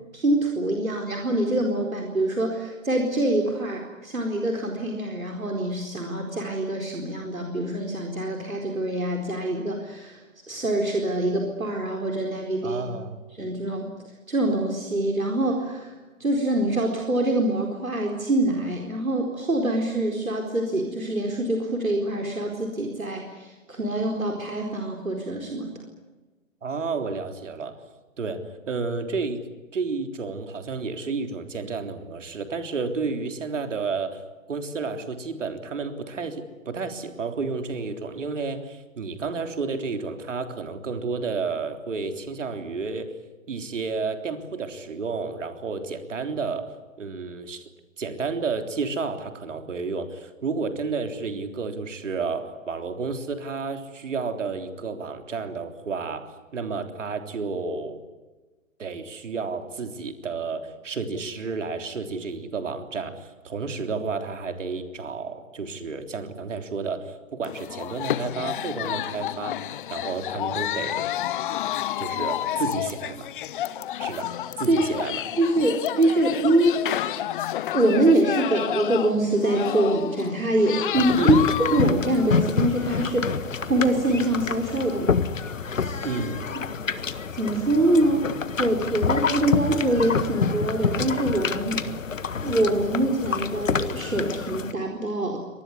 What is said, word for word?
拼图一样，然后你这个模板，比如说在这一块儿像一个 container， 然后你想要加一个什么样的，比如说你想加个 category 啊，加一个 search 的一个 bar 啊，或者 navigation 啊，这种这种东西，然后就是你是要拖这个模块进来，然后后端是需要自己，就是连数据库这一块是要自己在，可能要用到 Python 或者什么的。啊，我了解了。对，嗯，这这一种好像也是一种建站的模式，但是对于现在的公司来说，基本他们不太不太喜欢会用这一种，因为你刚才说的这一种，它可能更多的会倾向于一些店铺的使用，然后简单的，嗯，简单的介绍，它可能会用。如果真的是一个就是网络公司，它需要的一个网站的话，那么它就得需要自己的设计师来设计这一个网站，同时的话，他还得找，就是像你刚才说的，不管是前端的开发、后端的开发，然后他们都得就是自己写代码，是吧？自己写代码。就是就是因为我们也是给一个公司在做网站，它也做网站公司，但是它是通过线上销售的。嗯。怎么说呢？我觉得他们要求也挺多的，但是我们我们目前的水平达不到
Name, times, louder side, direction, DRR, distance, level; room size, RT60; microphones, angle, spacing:
voice 1, 0.1-10.2 10.5-12.8 13.3-13.9 14.3-15.9 16.2-25.7 74.7-74.8 75.4-76.8 77.7-83.3 83.6-85.2 85.8-86.0 87.3-88.3 88.6-91.9 92.4-95.6, right 1 dB, 85° right, 1 dB, 4.4 m, -24 dB
voice 2, 12.6-13.2 26.6-27.8 28.2-29.5 29.7-34.2 34.5-43.1 43.5-46.7 47.0-47.7 48.0-56.3 56.5-58.0 58.8-71.1 72.0-73.3 74.0-74.3 74.6-75.2 81.2-81.5 86.0-86.4, right 4 dB, 65° right, 7 dB, 3.5 m, -31 dB
sound 1, 67.4-81.8, left 12 dB, 40° left, 1.1 m, -30 dB
sound 2, 80.9-94.7, left 5 dB, 70° left, 1.7 m, -27 dB
24.5 x 20.0 x 9.7 m, 1.2 s
figure-of-eight pair, 125°, 40 cm